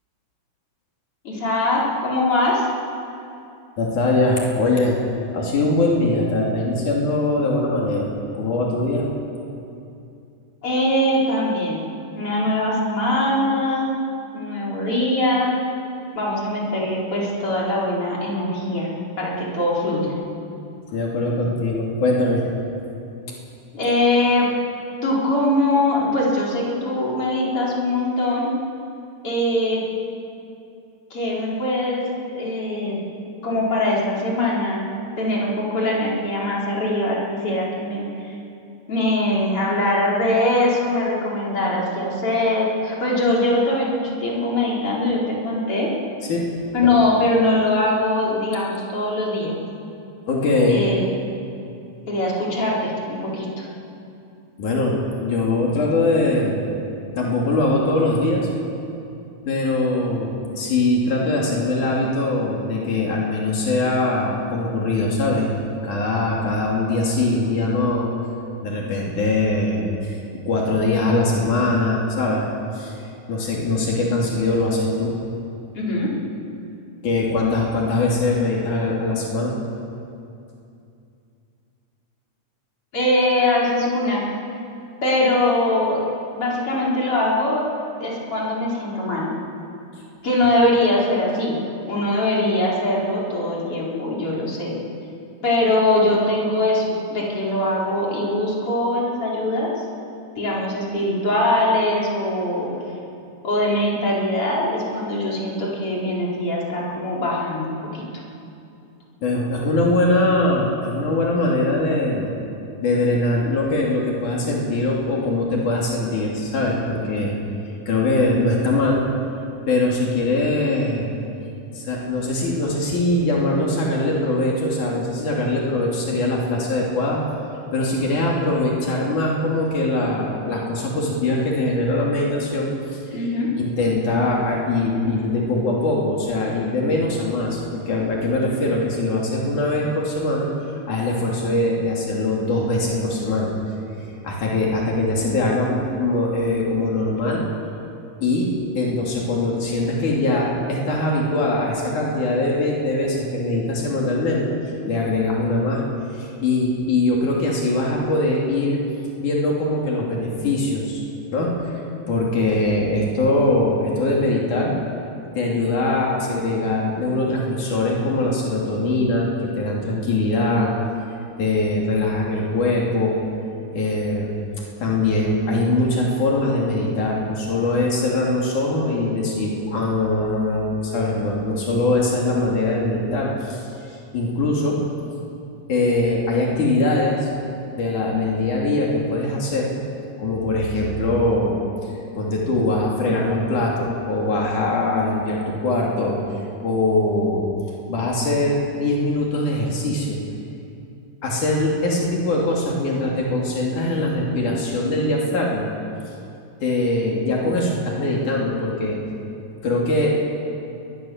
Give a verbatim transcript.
Isaac, ¿cómo vas? Natalia, oye, ha sido un buen día, está iniciando de buena manera. ¿Cómo va tu día? Eh, también, una nueva semana, un nuevo día. Vamos a meterle pues toda la buena energía para que todo fluya. Estoy de acuerdo contigo. Cuéntame. Eh, tú cómo, pues yo sé que tú meditas un montón. Eh, ¿Qué me puedes, eh, como para esta semana, tener un poco la energía más arriba? Quisiera que me me hablaras de eso, me recomendaras qué hacer. Pues yo llevo también mucho tiempo meditando, yo te conté, Sí, pero no, pero no lo hago, digamos, todos los días. ok. Eh, Quería escucharte un poquito. Bueno, yo trato de, tampoco lo hago todos los días, pero sí trato de hacerme el hábito de que al menos sea concurrido, ¿sabes? Cada, cada un día sí, un día no, de repente cuatro días a la semana, ¿sabes? No sé, no sé qué tan seguido lo haces tú. Ujú. ¿Qué, cuántas, cuántas veces meditas a la semana? Eh, a veces una, pero básicamente lo hago es cuando me siento mal, que no debería ser así. Uno debería hacerlo todo el tiempo, yo lo sé, pero yo tengo eso de que lo hago y busco esas ayudas, digamos, espirituales o, o de mentalidad, es cuando yo siento que mi energía está como bajando un poquito. Es, es una buena, es una buena manera de, de drenar lo que, lo que puedas sentir o, o cómo te puedas sentir, ¿sabes? Porque creo que no está mal, pero si quieres, sa- no sé si, no sé si llamarlo sacarle provecho, o sea, no sé si sacarle provecho sería la frase adecuada, pero si quieres aprovechar más como que la, las cosas positivas que te genera la meditación, Ujú. intenta a- ir, ir de poco a poco, o sea, ir de menos a más. ¿Qué- ¿A qué me refiero? A que si lo haces una vez por semana, haz el esfuerzo de, de hacerlo dos veces por semana, hasta que, hasta que ya se te haga mo- eh, como normal y entonces cuando sientas que ya estás habituada a esa cantidad de, ve- de veces que meditas semanalmente, le agregas una más. Y, y yo creo que así vas a poder ir viendo como que los beneficios, ¿no? Porque esto, esto de meditar te ayuda a segregar neurotransmisores como la serotonina, que te dan tranquilidad, te relajan el cuerpo. eh, También hay muchas formas de meditar, no solo es cerrar los ojos y decir, ah, ¿sabes? No, no solo esa es la manera de meditar. Incluso eh, hay actividades de la, del día a día que puedes hacer, como por ejemplo, ponte tú, vas a fregar los platos o vas a, a limpiar tu cuarto o vas a hacer diez minutos de ejercicio. Hacer ese tipo de cosas mientras te concentras en la respiración del diafragma, te, ya con eso estás meditando, porque creo que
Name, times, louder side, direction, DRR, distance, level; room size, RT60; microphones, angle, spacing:
voice 1, 1.2-2.7 10.6-11.8 12.1-13.9 14.3-15.5 16.2-18.9 19.2-20.1 23.7-24.6 25.0-28.5 29.2-29.8 31.1-32.1 32.3-33.0 33.4-34.9 35.2-38.4 38.9-45.9 46.7-49.6 50.7-51.1 52.1-53.7 75.8-76.1 82.9-84.3 85.0-86.0 86.4-87.7 88.0-89.3 90.2-91.6 91.9-94.8 95.4-99.8 100.4-102.7 103.4-108.0 133.1-133.5, left 1 dB, 45° left, -4 dB, 5.5 m, -22 dB
voice 2, 3.8-5.0 5.3-9.1 20.9-22.5 46.2-46.5 50.3-50.8 54.6-56.6 57.2-58.5 59.5-65.5 65.8-68.1 68.6-70.2 70.4-72.5 72.7-73.0 73.3-75.2 77.0-79.5 109.2-112.3 112.8-117.3 117.9-119.0 119.7-121.1 121.7-127.2 127.7-133.3 133.6-140.5 140.9-143.5 144.2-147.4 148.2-154.5 154.9-155.8 156.1-158.8 159.2-161.0 161.3-161.7 162.1-164.7 165.3-170.7 171.4-173.2 173.7-174.3 174.8-184.8 185.7-189.7 190.2-197.5 197.9-200.2 201.2-205.7 206.6-209.0 209.6-210.2, left 2 dB, 85° left, -3 dB, 4.3 m, -22 dB
22.0 x 21.5 x 7.3 m, 2.6 s
omnidirectional pair, 3.4 m